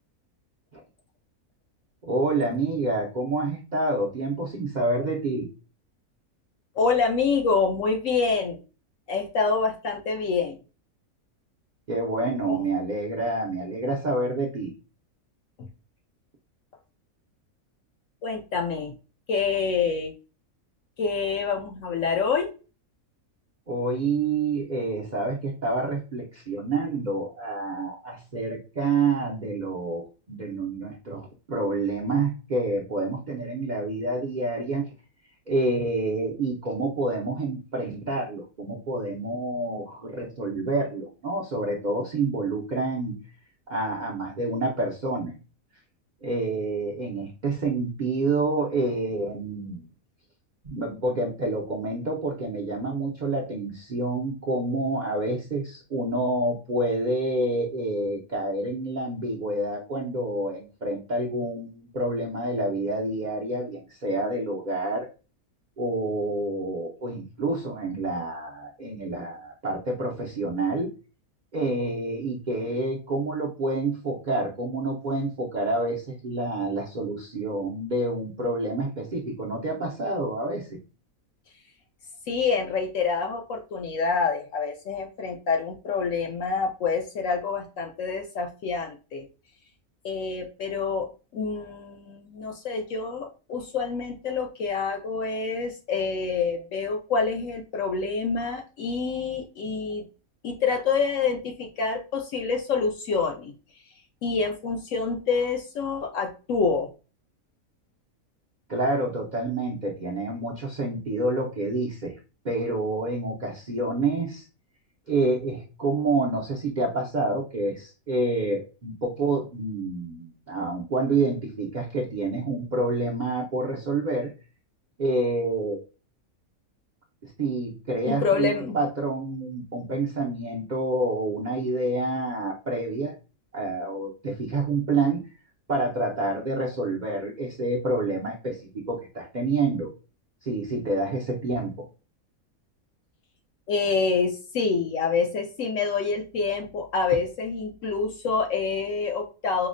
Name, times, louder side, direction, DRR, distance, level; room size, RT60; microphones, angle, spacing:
voice 1, 2.0-5.5 11.9-14.7 23.7-34.9 35.5-43.1 43.7-45.3 46.2-49.8 50.6-65.1 65.8-70.9 71.5-80.8 108.7-112.1 112.4-114.4 115.1-124.3 125.0-125.8 127.2-133.1 133.5-135.2 135.7-139.9 140.4-141.9, right 2 dB, 55° right, -3 dB, 0.5 m, -28 dB
voice 2, 6.8-8.6 9.1-10.6 12.5-12.7 15.6-15.7 18.2-18.9 19.3-20.1 21.0-22.5 82.3-89.2 90.0-100.0 100.4-103.5 104.2-106.9 128.1-128.8 143.7-149.7, left 5 dB, 70° left, 3 dB, 0.9 m, -27 dB
4.9 x 2.1 x 2.5 m, 0.32 s
omnidirectional pair, 1.5 m